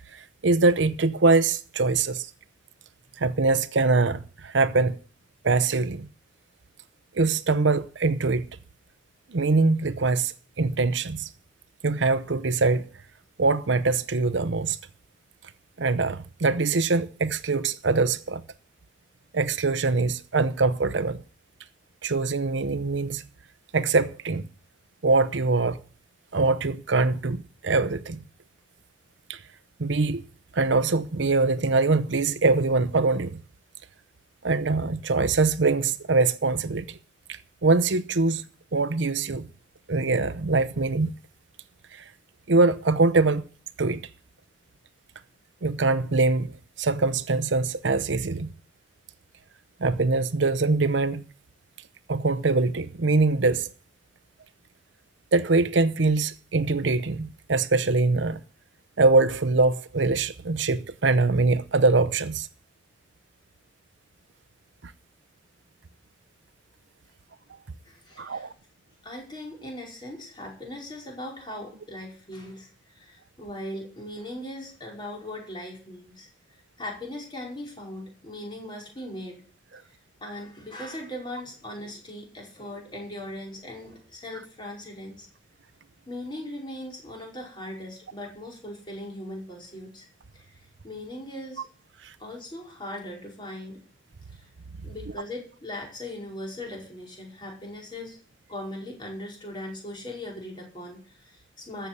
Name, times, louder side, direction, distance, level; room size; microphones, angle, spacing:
voice 1, 0.1-2.3 3.2-5.0 5.4-6.1 7.1-8.5 9.3-11.3 11.8-12.8 13.4-14.8 15.8-18.4 19.3-21.2 22.0-23.2 23.7-24.5 25.0-25.8 26.3-28.2 29.3-29.4 29.8-30.2 30.5-33.4 34.4-37.0 37.3-38.4 38.7-39.5 39.9-41.2 41.9-42.0 42.5-43.4 43.8-44.1 45.6-46.5 46.8-48.5 49.8-51.3 52.1-53.7 55.3-58.4 59.0-62.5 64.8-64.9 68.2-68.5 92.0-92.1, right 3 dB, 85° right, 0.8 m, -23 dB
voice 2, 67.8-68.5 69.0-76.3 76.8-79.4 80.2-85.3 86.1-90.1 90.3-90.5 90.8-91.7 92.2-93.8 94.3-94.5 94.8-98.2 98.5-101.9, left 1 dB, 25° left, 5.0 m, -39 dB
14.0 x 7.0 x 8.3 m
head